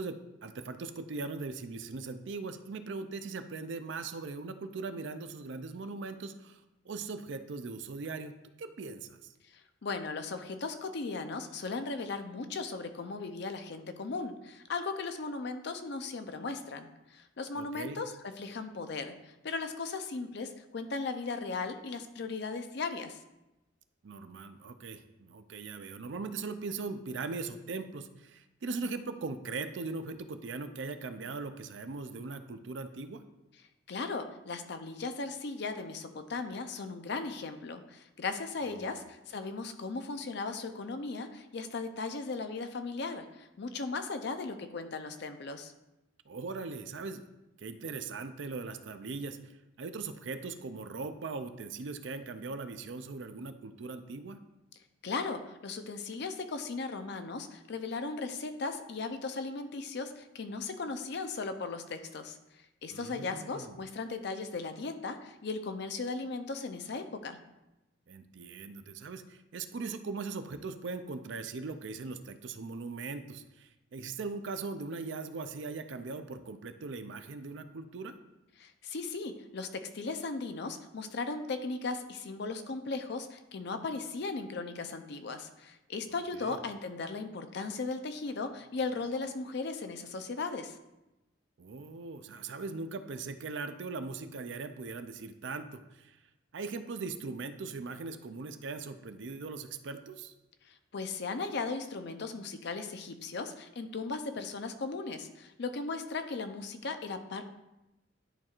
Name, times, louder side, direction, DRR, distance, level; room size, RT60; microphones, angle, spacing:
voice 1, 0.0-6.6 6.9-8.3 8.6-9.2 17.5-18.0 24.0-33.2 38.6-39.0 46.3-47.2 47.6-49.4 49.8-54.4 62.9-63.8 68.1-78.1 86.1-86.6 91.6-96.2 96.5-100.3, right 4 dB, 65° right, 9 dB, 0.5 m, -40 dB
voice 2, 9.8-23.2 33.9-45.7 55.0-62.4 62.8-67.4 78.6-90.8 100.9-107.4, left 4 dB, 60° left, 8 dB, 0.5 m, -37 dB
11.0 x 4.5 x 2.4 m, 0.96 s
head